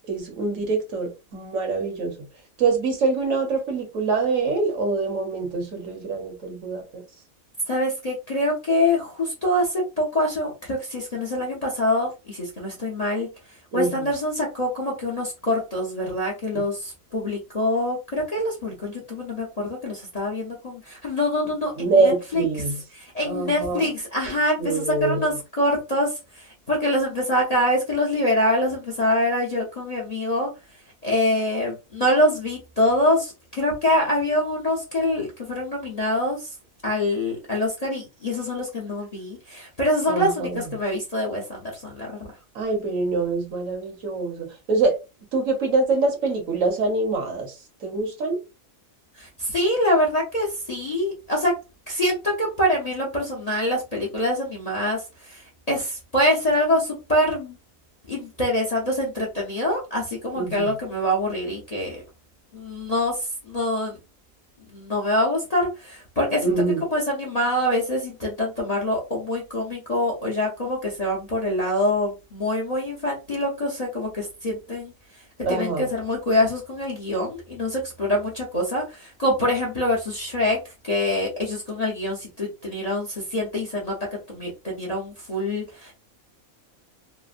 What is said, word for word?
Es un director maravilloso. ¿Tú has visto alguna otra película de él o de momento solo El Gran Hotel Budapest? ¿Sabes qué? Creo que justo hace poco, hace- creo que si es que no es el año pasado, y si es que no estoy mal, Wes Ujú. Anderson sacó como que unos cortos, ¿verdad? Que los publicó, creo que los publicó en YouTube, no me acuerdo, que los estaba viendo con... ah, no, no, no, no, en Netflix. Netflix. En Ajá. Netflix, ajá, empezó a sacar Mm. unos cortos, porque los empezaba, cada vez que los liberaba, los empezaba a ver a yo con mi amigo. Eh, no los vi todos, creo que ha- había unos que, que fueron nominados al, al Oscar y, y esos son los que no vi. Pero esas son las Ajá. únicas que me he visto de Wes Anderson, la verdad. Ay, pero no, es maravilloso. No sé, ¿tú qué opinas de las películas animadas? ¿Te gustan? Sí, la verdad que sí. O sea, siento que para mí en lo personal las películas animadas es, puede ser algo súper interesante, o sea, entretenido, así como que Ujú. algo que me va a aburrir y que no, s- no, no me va a gustar, porque siento que Mm. como es animado a veces intentan tomarlo o muy cómico o ya como que se van por el lado muy muy infantil o que o sea, como que sienten que tienen que Ajá. ser muy cuidadosos con el guión y no se explora mucha cosa, como por ejemplo versus Shrek, que ellos con el guión si tu- tenieron, se siente y se nota que tumi- tenieron full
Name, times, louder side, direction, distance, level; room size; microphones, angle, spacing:
voice 1, 0.1-2.1 2.6-7.0 13.7-13.9 16.5-16.6 21.8-22.8 23.2-23.9 24.6-25.3 40.1-40.6 42.5-44.9 45.3-47.5 47.8-48.4 60.3-60.7 66.4-66.8 75.4-75.9, right 3 dB, 65° right, 1.2 m, -24 dB
voice 2, 7.7-13.3 13.7-22.4 22.9-30.5 31.0-36.5 36.8-42.2 49.2-51.6 51.9-57.6 58.1-62.0 62.5-64.0 64.7-66.6 66.9-74.9 75.5-80.6 80.8-84.0 84.3-85.9, left 1 dB, 35° left, 0.7 m, -25 dB
3.3 x 2.0 x 2.4 m
omnidirectional pair, 1.5 m